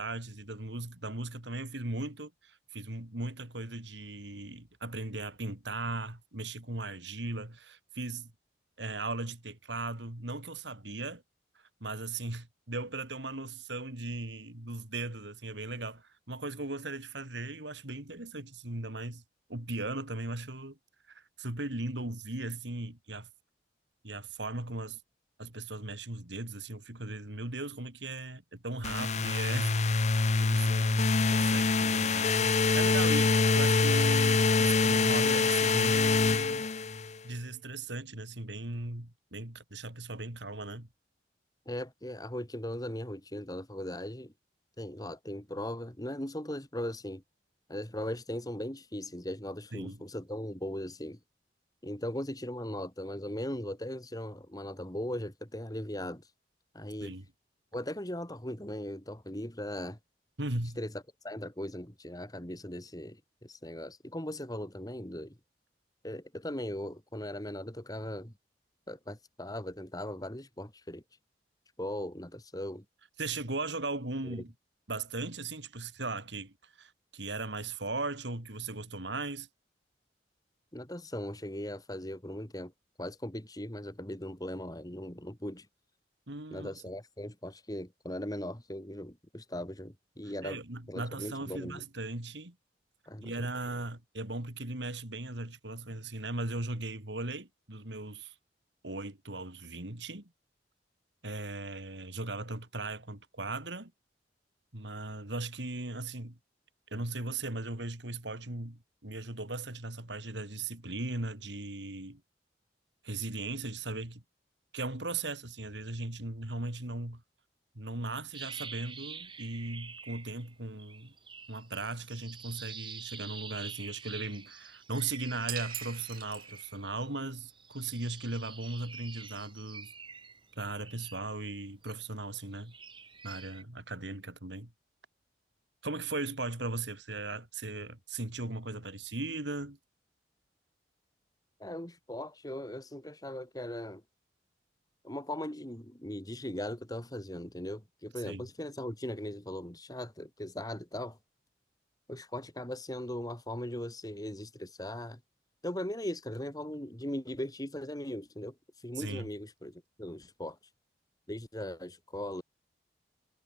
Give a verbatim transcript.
artes e das músicas, da música também eu fiz muito, fiz mu- muita coisa de aprender a pintar, mexer com argila, fiz é, aula de teclado, não que eu sabia, mas assim, deu para ter uma noção de dos dedos, assim, é bem legal. Uma coisa que eu gostaria de fazer e eu acho bem interessante, assim, ainda mais o piano também, eu acho super lindo ouvir, assim, e a, e a forma como as, as pessoas mexem os dedos, assim, eu fico às vezes, meu Deus, como é que é, é tão rápido, e é, a pessoa consegue ter... É legal, e eu acho que música como hobby deve ser bem desestressante, né, assim, bem, bem, deixar a pessoa bem calma, né? É, porque a rotina, pelo menos a minha rotina, então, na faculdade, tem, lá, tem prova, não, é- não são todas as provas assim, mas as provas que tem são bem difíceis e as notas não Sim. são tão boas assim. Então, quando você tira uma nota mais ou menos, ou até quando você tira uma, uma nota boa, já fica até aliviado. Aí, Sim. ou até quando tira uma nota ruim também, eu toco ali pra estressar, pensar em outra coisa, né? Tirar a cabeça desse, desse negócio. E como você falou também, do, eu, eu também, eu, quando eu era menor, eu tocava, pa- participava, tentava vários esportes diferentes. Futebol, natação. Você chegou a jogar algum bastante, assim, tipo, sei lá, que, que era mais forte ou que você gostou mais? Natação, eu cheguei a fazer por muito tempo. Quase competi, mas eu acabei dando um problema lá, e não, não pude. Hum, Natação, acho que foi um esporte que, quando eu era menor, que eu jo- gostava de- e é, era eu- na- relativamente natação eu bom. fiz bastante Faz e bastante tempo. era, é bom porque ele mexe bem as articulações, assim, né? Mas eu joguei vôlei dos meus oito aos vinte. É, jogava tanto praia quanto quadra, mas eu acho que, assim, eu não sei você, mas eu vejo que o esporte me ajudou bastante nessa parte da disciplina, de resiliência, de saber que, que é um processo, assim, às vezes a gente realmente não, não nasce já sabendo e com o tempo, com uma prática, a gente consegue chegar num lugar, assim, eu acho que eu levei, não segui na área profissional, profissional, mas consegui, acho que levar bons aprendizados para a área pessoal e profissional, assim, né? Na área acadêmica também. Como que foi o esporte para você? Você, você sentiu alguma coisa parecida? É, o esporte, eu, eu sempre achava que era uma forma de me desligar do que eu tava fazendo, entendeu? Porque, por exemplo, quando Sim, você fica nessa rotina, que nem você falou, muito chata, pesada e tal, o esporte acaba sendo uma forma de você desestressar. Então, pra mim era isso, cara. Era uma forma de me divertir e fazer amigos, entendeu? Eu fiz muitos sim. amigos, por exemplo, pelo esporte. Desde a escola.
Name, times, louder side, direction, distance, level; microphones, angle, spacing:
voice 1, 0.0-8.3 8.8-11.2 11.8-19.2 19.5-20.8 21.1-23.3 24.0-25.0 25.4-29.7 30.4-36.7 37.2-40.9 49.7-50.0 57.0-57.2 60.4-60.8 73.2-74.5 74.9-79.5 86.3-86.7 90.4-92.5 93.2-98.3 98.8-100.3 101.2-103.9 104.7-106.4 106.9-112.2 113.0-114.2 114.7-117.2 117.7-121.1 121.5-129.9 130.5-132.7 133.2-134.7 135.8-139.8 148.2-148.4 158.9-159.3, right 2 dB, 80° right, 3.5 m, -38 dB
sound 1, 28.8-37.2, left 4 dB, 40° left, 0.8 m, -25 dB
voice 2, 41.6-44.3 44.8-47.2 47.7-51.2 51.8-56.2 56.7-57.2 57.7-60.0 60.8-60.9 61.2-65.4 66.0-68.3 68.9-71.0 71.8-72.8 74.2-74.4 80.7-82.7 83.0-85.7 86.5-90.6 90.9-91.8 93.1-93.3 141.6-144.0 145.0-151.2 152.1-155.2 155.6-158.5 158.8-160.6 161.3-162.4, left 1 dB, 20° left, 3.5 m, -39 dB
sound 2, 118.3-120.5 120.8-127.1 127.5-131.9 132.4-133.6, right 6 dB, 30° right, 6.2 m, -47 dB
sound 3, 125.5-126.9, right 12 dB, 50° right, 1.7 m, -41 dB
head